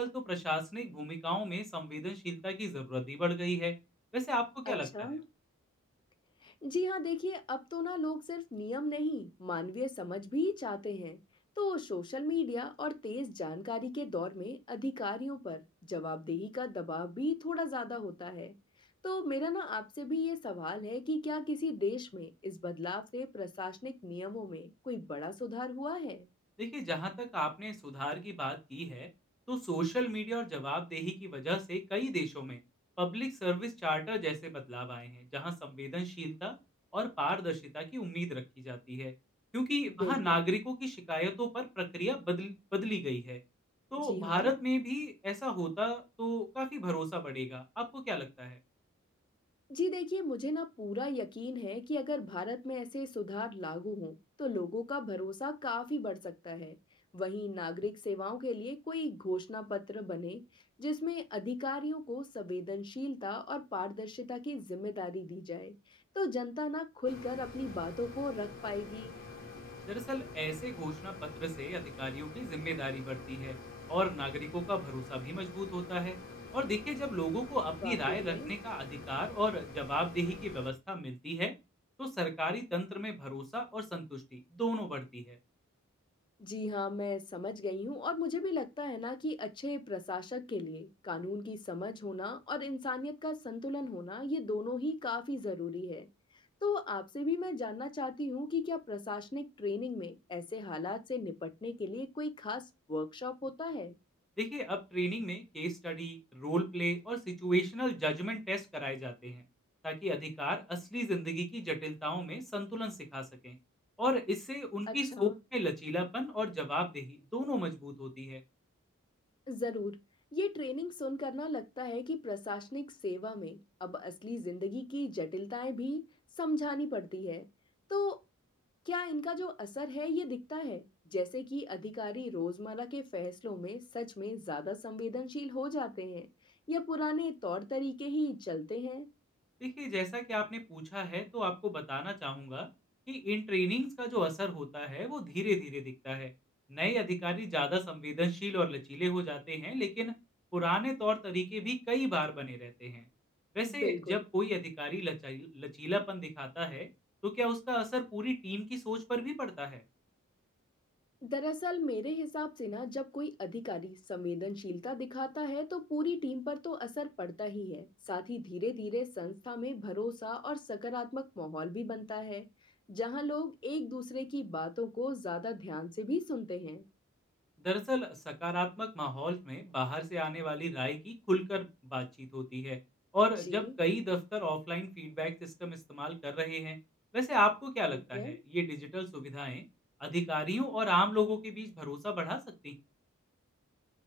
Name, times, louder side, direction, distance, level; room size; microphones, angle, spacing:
voice 1, 0.0-3.7 4.1-4.9 26.6-29.1 29.5-32.6 33.0-36.6 36.9-39.1 39.5-43.4 43.9-48.6 69.9-73.5 73.9-76.2 76.5-81.5 82.0-85.4 104.4-109.4 109.8-113.5 114.0-118.4 139.6-142.7 143.1-146.3 146.7-150.1 150.5-153.0 153.5-156.9 157.2-159.8 177.6-182.8 183.1-186.8 187.1-189.6 190.0-192.7, equal, ahead, 0.8 m, -35 dB
voice 2, 4.7-5.2 6.4-11.2 11.6-18.6 19.0-26.3 39.9-40.4 44.0-44.5 49.7-56.8 57.1-60.4 60.8-69.1 77.8-78.5 86.4-96.1 96.6-104.0 114.9-115.4 119.5-120.0 120.3-126.1 126.4-127.5 127.9-128.2 128.9-130.9 131.1-136.3 136.7-139.1 153.7-154.2 161.2-172.5 172.9-176.9 183.5-183.7 187.9-188.4, left 2 dB, 20° left, 0.4 m, -37 dB
sound 1, 67.1-80.7, left 3 dB, 40° left, 1.1 m, -47 dB
3.0 x 2.8 x 4.1 m
head